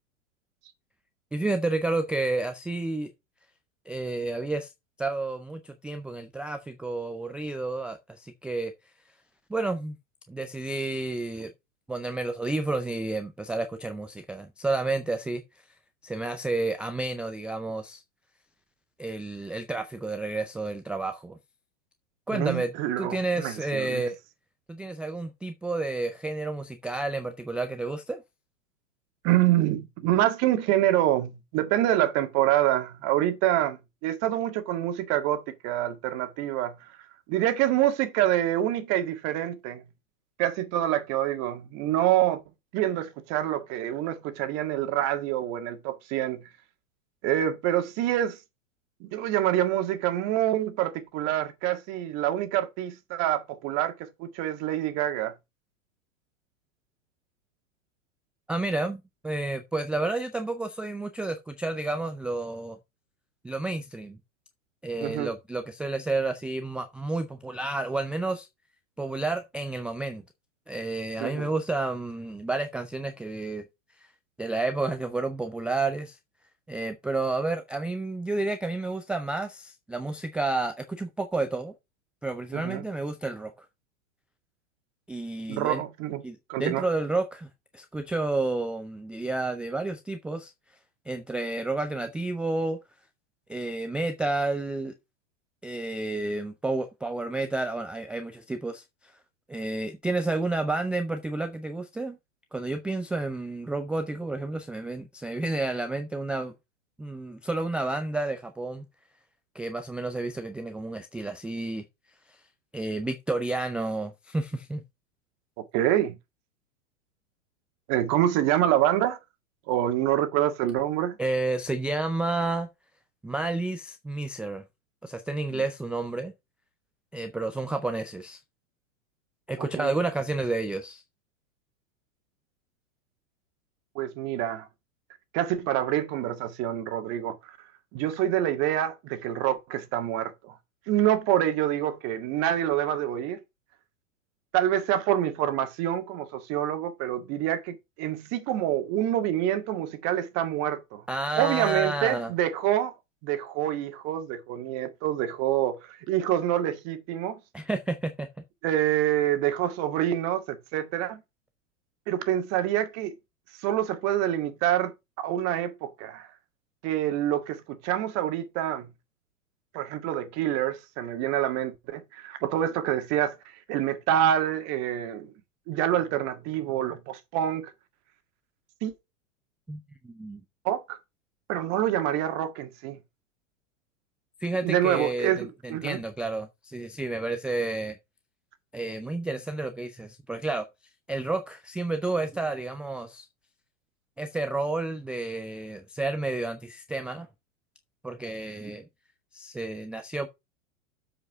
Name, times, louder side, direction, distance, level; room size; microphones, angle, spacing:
voice 1, 1.3-3.1 3.9-4.7 5.0-8.7 9.5-10.0 10.3-11.5 11.9-15.4 16.0-18.0 19.0-21.4 22.3-24.2 24.7-28.2 58.5-62.8 63.4-64.2 64.8-68.5 69.0-70.2 70.7-73.6 74.0-74.1 74.4-76.2 76.7-81.7 82.2-83.5 85.1-85.8 86.2-90.5 91.1-92.8 93.5-94.9 95.6-98.8 99.5-102.2 102.5-106.5 107.0-108.8 109.5-111.8 112.3-112.4 112.7-114.8 121.2-122.7 123.2-124.6 125.0-126.3 127.1-128.4 129.5-131.0 151.1-152.3 157.5-158.3 179.7-180.4 184.4-188.0 188.7-190.7 191.1-193.3 194.2-197.3 198.0-198.8 199.3-200.3, right 2 dB, 5° right, 0.3 m, -30 dB
voice 2, 22.3-24.0 29.2-36.8 37.3-39.8 40.4-42.4 42.7-46.4 47.2-48.4 49.0-53.9 54.2-55.3 65.0-65.3 71.2-71.4 82.5-82.8 85.5-86.2 86.5-86.9 115.6-116.2 117.9-119.2 119.7-121.2 125.5-125.6 129.6-129.9 134.0-134.7 135.3-137.4 137.9-140.5 140.9-143.4 144.5-151.0 151.4-152.9 153.2-157.4 158.6-161.2 162.1-163.1 163.6-166.3 166.8-168.9 169.7-173.4 173.7-175.3 175.7-177.7 178.8-178.9 180.7-181.0 181.5-183.0 184.6-186.0, right 12 dB, 40° right, 1.8 m, -26 dB
7.5 x 5.0 x 5.4 m
hypercardioid pair, 100°, 39 cm